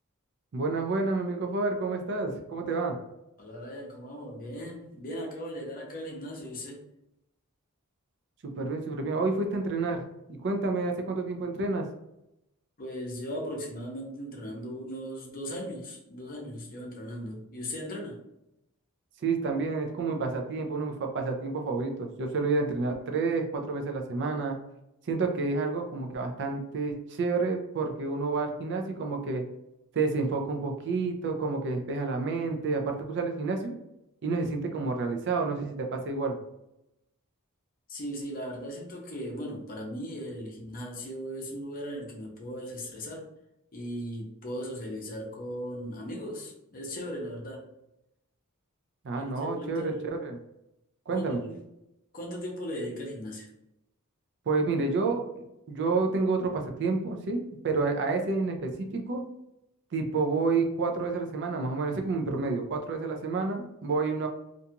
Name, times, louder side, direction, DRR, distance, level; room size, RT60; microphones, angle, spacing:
voice 1, 0.5-3.0 8.4-10.0 10.3-11.9 19.2-24.6 25.1-29.4 29.9-33.7 34.2-36.4 49.0-49.9 50.2-50.4 51.1-51.4 54.5-59.2 59.9-64.3, right 3 dB, 55° right, 3 dB, 0.4 m, -29 dB
voice 2, 3.4-6.8 12.8-18.2 37.9-43.3 43.7-47.7 49.2-50.1 51.1-51.6 52.1-53.5, equal, 40° left, 0 dB, 0.7 m, -38 dB
2.6 x 2.3 x 2.8 m, 0.86 s
head